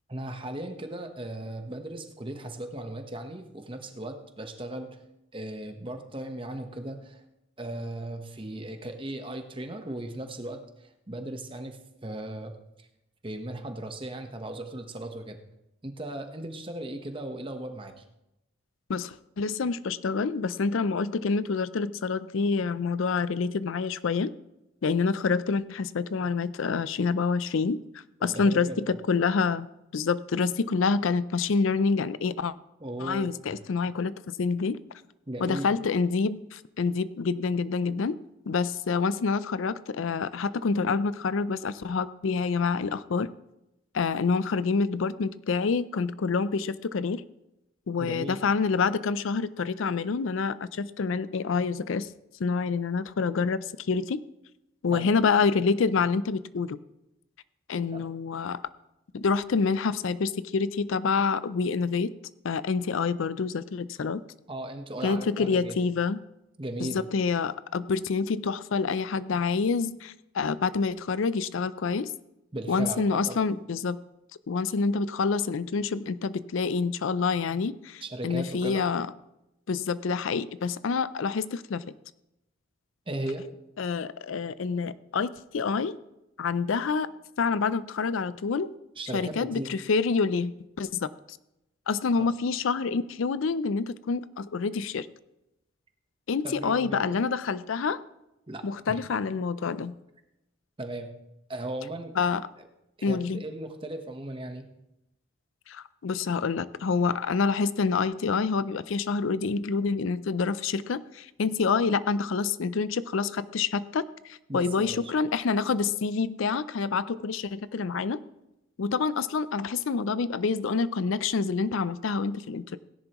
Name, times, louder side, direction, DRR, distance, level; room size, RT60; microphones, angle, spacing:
voice 1, 0.1-5.0 5.3-7.2 7.6-12.9 13.2-15.4 15.8-18.0 28.2-28.9 32.8-33.6 35.3-35.7 48.0-48.4 54.9-55.1 57.9-58.1 64.5-65.8 66.6-67.0 72.5-73.4 78.0-78.9 83.1-83.5 89.0-89.7 92.2-92.3 96.4-97.1 98.5-99.0 100.8-101.1 101.5-102.1 103.0-104.6 114.5-115.1, right 1 dB, 25° right, 6 dB, 1.1 m, -37 dB
voice 2, 18.9-24.3 24.8-27.8 28.2-29.7 29.9-32.5 33.0-34.8 35.4-38.2 38.5-43.3 43.9-47.2 47.9-52.1 52.4-54.2 54.8-56.8 57.7-58.6 59.1-62.1 62.4-64.2 65.0-66.2 66.8-72.1 72.7-74.0 74.5-79.1 79.7-81.8 83.8-86.0 86.4-87.1 87.4-88.7 89.1-90.5 90.8-91.1 91.9-95.1 96.3-98.0 98.6-99.9 102.2-102.5 103.0-103.4 105.7-118.2 118.8-122.8, left 5 dB, 75° left, 16 dB, 0.4 m, -27 dB
16.5 x 10.5 x 3.0 m, 0.89 s
head